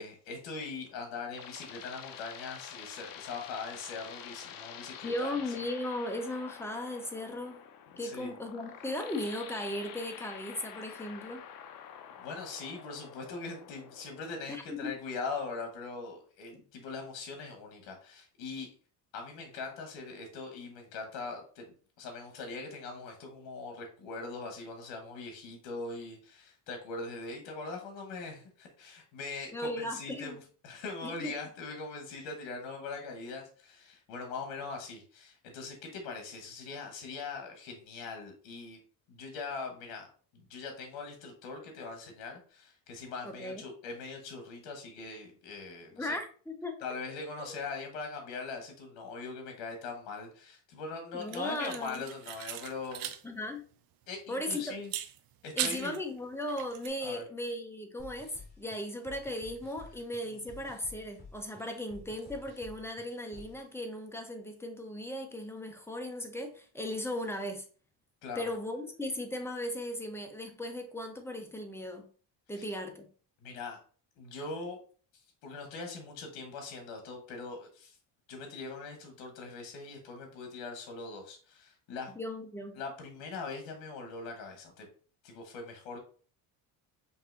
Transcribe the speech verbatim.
Esto y andar en bicicleta en las montañas, y esa, esa bajada del cerro que hicimos en bicicleta, Dios ese- mío, esa bajada de cerro, que com- sí. o sea, te da miedo caerte de cabeza, por ejemplo. Bueno, sí, por supuesto que te- siempre tenés que tener cuidado, ¿verdad? Pero eh, tipo la emoción es única. Y a mí me encanta hacer esto y me encanta, te- o sea, me gustaría que tengamos esto como recuerdos, así cuando seamos viejitos y te acuerdes de, ¿y te acuerdas cuando me, me Me convenciste, obligaste. me obligaste, me convenciste a tirarnos de paracaídas? Bueno, más o menos así. Entonces, ¿qué te parece? Eso sería, sería genial. Y yo ya, mira, yo ya tengo al instructor que te va a enseñar, que encima es medio, Ok. chu- es medio churrito, así que, eh, no sé, ¿Ah? tal vez de conocer a alguien para cambiarle a ese tu novio que me cae tan mal. Tipo, no, no, no es medio No. malo tu novio, pero Ajá. eh, Pobrecito. inclusive Encima estoy... mi novio A me, ver, me, ¿cómo es? Ya hizo paracaidismo y me dice para hacer, o sea, para que intente porque es una adrenalina que nunca sentiste en tu vida y que es lo mejor y no sé qué. Él hizo una vez. Pero claro. vos que hiciste más veces, decime, ¿después de cuánto perdiste el miedo de tirarte? Mira, yo, porque no estoy hace mucho tiempo haciendo esto, pero yo me tiré con el instructor tres veces y después me pude tirar solo dos. La, Dios mío. la primera vez ya me voló la cabeza, te- tipo fue mejor,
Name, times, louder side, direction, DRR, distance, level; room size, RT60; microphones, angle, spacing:
voice 1, 0.0-5.5 7.9-8.3 12.2-18.7 19.1-38.8 39.1-40.1 40.3-46.2 46.8-53.1 54.1-54.9 55.4-56.0 57.0-57.3 60.3-60.4 68.2-68.5 72.5-72.7 73.4-73.8 74.2-74.8 75.1-78.0 78.3-82.1 82.7-84.9 85.2-86.0, left 4 dB, 80° left, 4 dB, 1.1 m, -41 dB
sound 1, 0.9-14.5, left 8 dB, 50° left, 0.5 m, -48 dB
voice 2, 5.0-7.6 8.0-11.4 14.5-14.9 16.5-16.6 29.5-30.4 31.0-31.3 43.2-43.6 46.0-46.8 47.5-47.6 51.1-52.0 53.2-53.6 54.3-54.7 55.6-67.6 68.4-72.0 72.5-73.1 82.2-82.8, left 1 dB, 5° left, 4 dB, 0.6 m, -37 dB
sound 2, 51.2-53.2 53.5-53.6 54.8-56.0 56.4-56.9, right 11 dB, 55° right, 0.4 m, -38 dB
sound 3, 58.0-63.6, left 3 dB, 20° left, 1.8 m, -52 dB
5.4 x 2.7 x 2.5 m, 0.41 s
cardioid pair, 115°, 45 cm